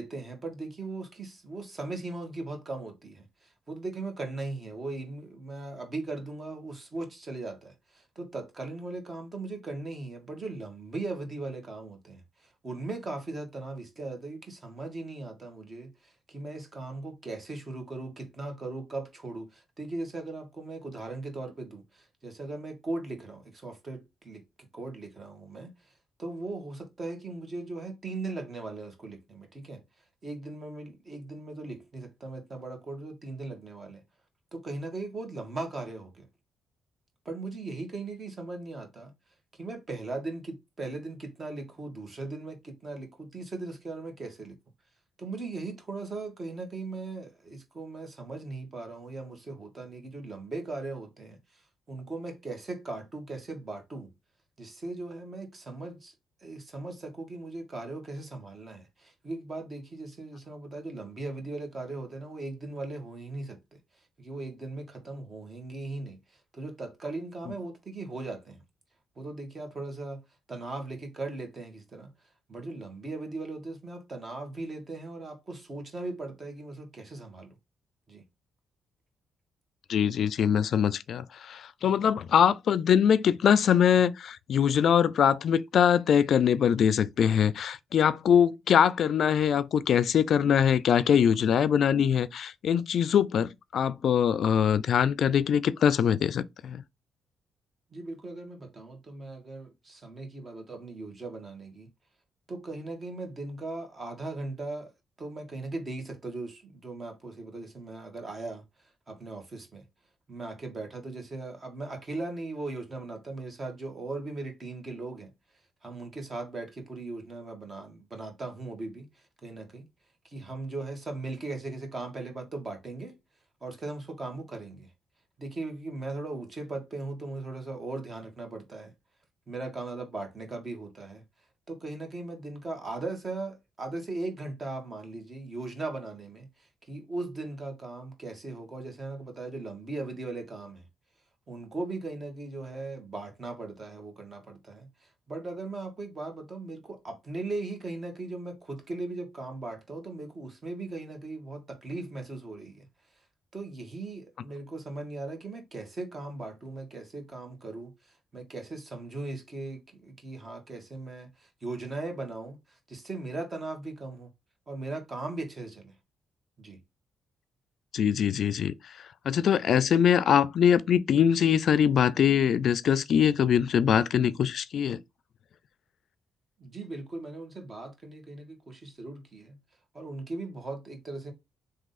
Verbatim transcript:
देते हैं, बट देखिए वो उसकी स वो समय सीमा उनकी बहुत कम होती है। वो तो देखिए हमें करना ही है, वो इन मैं अभी कर दूँगा उस वो चले जाता है। तो तत्कालीन वाले काम तो मुझे करने ही हैं, बट जो लंबी अवधि वाले काम होते हैं, उनमें काफ़ी ज़्यादा तनाव इसलिए आ जाता है क्योंकि समझ ही नहीं आता मुझे कि मैं इस काम को कैसे शुरू करूँ, कितना करूँ, कब छोड़ूँ? देखिए जैसे अगर आपको मैं एक उदाहरण के तौर पे दूँ, जैसे अगर मैं कोड लिख रहा हूँ, एक सॉफ्टवेयर लिख के कोड लिख रहा हूँ मैं, तो वो हो सकता है कि मुझे जो है तीन दिन लगने वाले हैं उसको लिखने में, ठीक है? एक दिन में मैं एक दिन में तो लिख नहीं सकता मैं इतना बड़ा कोड, जो तीन दिन लगने वाले हैं। तो कहीं न कहीं बहुत लंबा कार्य हो गया। पर मुझे यही कहीं न कहीं समझ नहीं आता कि मैं पहला दिन कित पहले दिन कितना लिखूँ, दूसरे दिन मैं कितना लिखूँ, तीसरे दिन उसके बारे में कैसे लिखूँ? तो मुझे यही थोड़ा-सा कहीं न कहीं मैं इसको मैं समझ नहीं पा रहा हूँ या मुझसे होता नहीं कि जो लंबे कार्य होते हैं, उनको मैं कैसे काटूँ, कैसे बाँटूँ? जिससे जो है मैं एक समझ ए, समझ सकूँ कि मुझे कार्यों को कैसे सँभालना है। क्योंकि एक बात देखिए जैसे जैसे मैं बताया जो लंबी अवधि वाले कार्य होते हैं ना, वो एक दिन वाले हो ही नहीं सकते, क्योंकि वो एक दिन में ख़त्म होएँगे ही नहीं। तो जो तत्कालीन काम है वो तो देखिए हो जाते हैं। वो तो देखिए आप थोड़ा-सा तनाव लेके कर लेते हैं किसी तरह। बट जो लंबी अवधि वाले होते हैं उसमें आप तनाव भी लेते हैं और आपको सोचना भी पड़ता है कि मैं उसको कैसे सँभालूँ? जी। जी, जी, जी, मैं समझ गया। तो मतलब आप दिन में कितना समय योजना और प्राथमिकता तय करने पर दे सकते हैं कि आपको क्या करना है, आपको कैसे करना है, क्या-क्या योजनाएँ बनानी है? इन चीज़ों पर आप अ, ध्यान करने के लिए कितना समय दे सकते हैं? जी, बिल्कुल अगर मैं बताऊँ तो मैं अगर समय की बात बताऊँ अपनी योजना बनाने की, तो कहीं न कहीं मैं दिन का आधा घंटा तो मैं कहीं न कहीं दे ही सकता हूँ, जो श जो मैं आपको सही बताऊँ जैसे मैं अगर आया अपने ऑफ़िस में, मैं आके बैठा तो जैसे अब मैं अकेला नहीं वो योजना बनाता, मेरे साथ जो और भी मेरी टीम के लोग हैं, हम उनके साथ बैठ के पूरी योजना मैं बना बनाता हूँ अभी भी कहीं न कहीं, कि हम जो है सब मिलके कैसे-कैसे काम पहले बात तो बाँटेंगे और उसके बाद हम उसको काम को करेंगे। देखिए क्योंकि मैं थोड़ा ऊँचे पद पे हूँ तो मुझे थोड़ा-सा और ध्यान रखना पड़ता है। मेरा काम ज़्यादा बाँटने का भी होता है। तो कहीं न कहीं मैं दिन का आधा सा आधे से एक घंटा आप मान लीजिए योजना बनाने में कि उस दिन का काम कैसे होगा, और जैसे मैंने आपको बताया जो लंबी अवधि वाले काम हैं, उनको भी कहीं न कहीं जो है बाँटना पड़ता है, वो करना पड़ता है। बट अगर मैं आपको एक बात बताऊँ, मेरे को अपने लिए ही कहीं न कहीं जब मैं खुद के लिए भी जब काम बाँटता हूँ तो मेरे को उसमें भी कहीं न कहीं बहुत तकलीफ़ महसूस हो रही है। तो यही मेरे को समझ नहीं आ रहा कि मैं कैसे काम बाँटूँ, मैं कैसे काम करूँ? मैं कैसे समझूँ इसके कि कि हाँ, कैसे मैं योजनाएँ बनाऊँ, जिससे मेरा तनाव भी कम हो और मेरा काम भी अच्छे से चले? जी। जी, जी, जी, जी। अच्छा तो ऐसे में आपने अपनी टीम से ये सारी बातें डिस्कस की है, कभी उनसे बात करने की कोशिश की है? जी, बिल्कुल, मैंने उनसे बात करने की कहीं न कहीं कोशिश ज़रूर की है और उनकी भी बहुत एक तरह से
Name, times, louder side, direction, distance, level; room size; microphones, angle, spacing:
voice 1, 0.0-25.9 26.2-29.8 30.2-34.0 34.5-36.3 37.2-39.1 39.6-44.6 45.2-51.6 51.9-54.1 54.6-56.1 56.4-63.6 64.2-68.6 69.1-70.2 70.5-72.1 72.5-77.5 78.1-78.2 97.9-101.9 102.5-104.9 105.2-109.8 110.3-115.3 115.8-119.9 120.2-123.2 123.6-124.9 125.4-128.9 129.5-131.2 131.7-140.8 141.5-152.9 153.5-164.3 164.7-165.9 166.6-166.8 176.6-179.6 179.9-181.3, right 2 dB, 40° right, 1.7 m, -38 dB
voice 2, 79.9-96.8 167.9-175.0, left 8 dB, 70° left, 0.3 m, -23 dB
3.6 x 2.7 x 4.0 m
cardioid pair, 80°, 0 cm